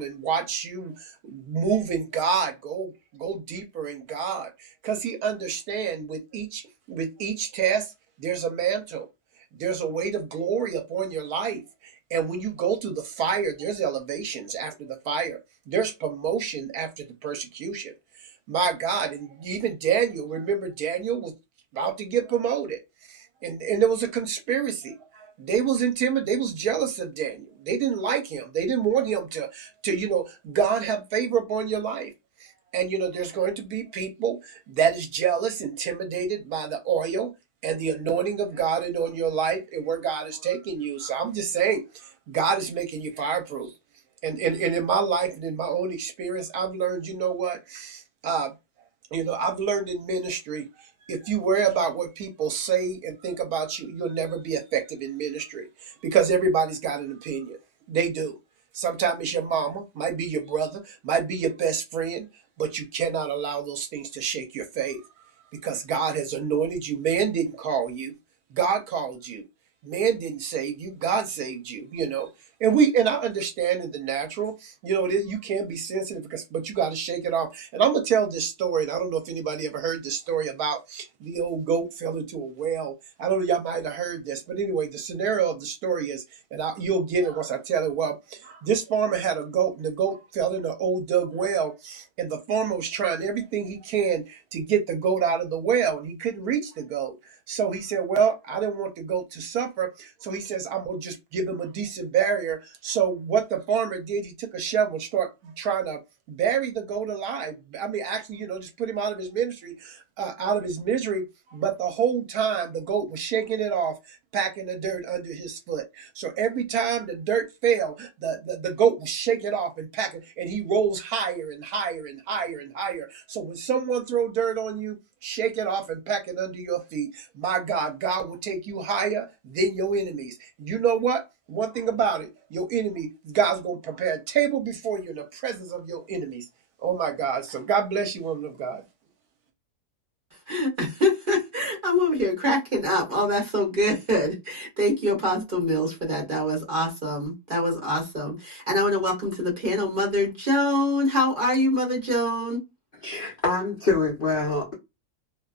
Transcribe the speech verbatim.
and watch you move in God, go go deeper in God, because he understands with each with each test there's a mantle, there's a weight of glory upon your life, and when you go through the fire, there's elevations after the fire, there's promotion after the persecution. My God, and even Daniel, remember Daniel was about to get promoted, and and there was a conspiracy. They was intimidated. They was jealous of Daniel. They didn't like him. They didn't want him to, to, you know, God have favor upon your life. And, you know, there's going to be people that is jealous, intimidated by the oil and the anointing of God on your life and where God is taking you. So I'm just saying, God is making you fireproof. And, and, and in my life and in my own experience, I've learned, you know what, uh, you know, I've learned in ministry, if you worry about what people say and think about you, you'll never be effective in ministry, because everybody's got an opinion. They do. Sometimes it's your mama, might be your brother, might be your best friend, but you cannot allow those things to shake your faith, because God has anointed you. Man didn't call you. God called you. Man didn't save you. God saved you, you know. And we and I understand in the natural, you know, you can be sensitive, because, but you got to shake it off. And I'm going to tell this story, and I don't know if anybody ever heard this story about the old goat fell into a well. I don't know, y'all might have heard this. But anyway, the scenario of the story is, and I, you'll get it once I tell it, well, this farmer had a goat, and the goat fell in an old dug well, and the farmer was trying everything he can to get the goat out of the well, and he couldn't reach the goat. So he said, well, I didn't want the goat to suffer. So he says, I'm going to just give him a decent barrier. So what the farmer did, he took a shovel and started trying to bury the goat alive. I mean, actually, you know, just put him out of his ministry, uh, out of his misery. But the whole time, the goat was shaking it off, packing the dirt under his foot. So every time the dirt fell, the, the, the goat would shake it off and pack it, and he rose higher and higher and higher and higher. So when someone throw dirt on you, shake it off and pack it under your feet. My God, God will take you higher than your enemies. You know what? One thing about it, your enemy, God's going to prepare a table before you in the presence of your enemies. Oh my God. So God bless you, woman of God. I'm over here cracking up. Oh, that's so good. Thank you, Apostle Mills, for that. That was awesome. That was awesome. And I want to welcome to the panel, Mother Joan. How are you, Mother Joan? I'm doing well.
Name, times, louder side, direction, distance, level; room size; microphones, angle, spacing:
voice 1, 0.0-7.9 8.2-9.1 9.6-15.4 15.7-17.9 18.2-21.3 21.7-22.8 23.1-32.1 32.4-37.3 37.6-43.7 44.2-48.5 49.1-57.6 57.9-58.4 58.7-62.3 62.6-65.0 65.6-68.1 68.5-69.4 69.8-72.3 72.6-82.9 83.2-86.2 86.5-97.2 97.5-106.0 106.3-111.2 111.5-136.5 136.8-138.8, right 7 dB, 70° right, 1.0 m, -27 dB
voice 2, 140.5-152.6, left 1 dB, 50° right, 0.6 m, -24 dB
voice 3, 153.0-154.7, left 3 dB, 60° left, 0.5 m, -25 dB
2.6 x 2.2 x 2.3 m
omnidirectional pair, 1.7 m